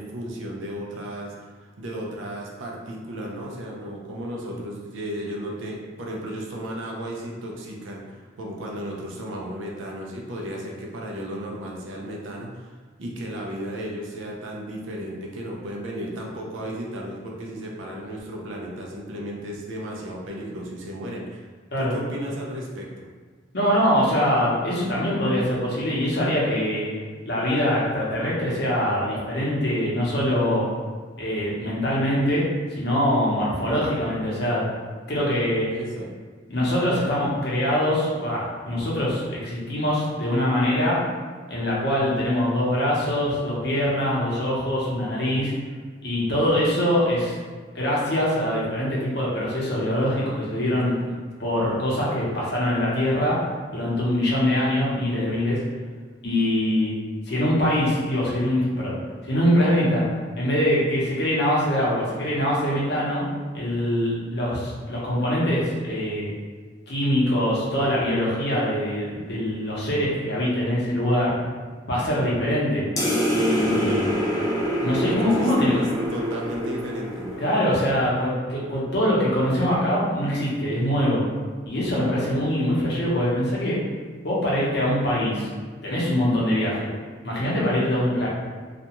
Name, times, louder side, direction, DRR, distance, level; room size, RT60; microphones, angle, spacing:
voice 1, 0.0-21.5 21.8-23.1 35.7-36.1 50.8-51.2 73.5-73.9 75.0-77.4 81.9-82.2, equal, 85° right, -2 dB, 0.5 m, -34 dB
voice 2, 23.5-26.9 27.2-30.7 31.2-32.4 32.7-34.7 35.1-35.7 36.5-41.0 41.5-45.5 46.0-47.3 47.7-50.9 51.4-53.4 53.7-55.6 56.2-56.9 57.3-59.0 59.2-60.0 60.4-63.2 63.5-66.3 66.9-71.4 71.9-72.9 73.3-74.1 74.8-75.8 77.4-81.2 81.7-83.8 84.2-85.5 85.8-86.9 87.2-88.3, equal, 55° left, -6 dB, 0.7 m, -23 dB
sound 1, 73.0-77.8, equal, 20° left, 0.4 m, -26 dB
2.4 x 2.2 x 2.9 m, 1.5 s
head